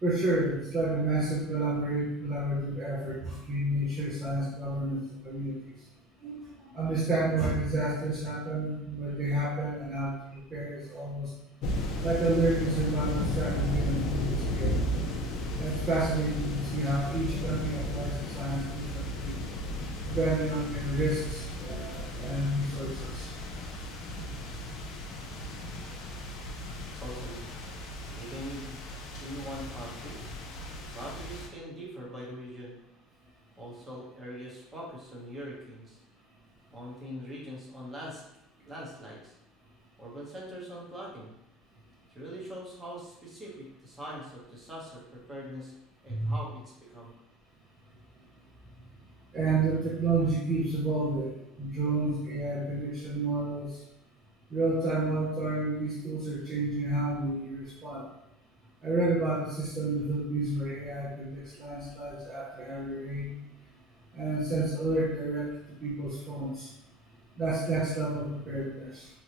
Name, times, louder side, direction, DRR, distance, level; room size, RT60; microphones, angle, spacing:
voice 1, 0.0-5.5 6.2-6.4 6.7-11.3 12.0-14.8 15.6-19.4 20.1-23.3 46.1-46.4 49.3-53.8 54.5-58.0 58.8-63.4 64.1-66.7 67.4-69.1, right 2 dB, 30° right, -7 dB, 0.7 m, -30 dB
sound 1, 11.6-31.5, left 1 dB, 60° left, 0.5 m, -35 dB
voice 2, 27.0-27.5 28.0-28.8 29.2-30.2 30.8-32.8 33.6-36.0 36.7-38.2 38.6-39.3 40.0-41.3 42.1-45.7 46.0-47.1, equal, 15° right, -5 dB, 1.0 m, -42 dB
3.0 x 2.3 x 2.9 m, 0.85 s
cardioid pair, 125°, 0 cm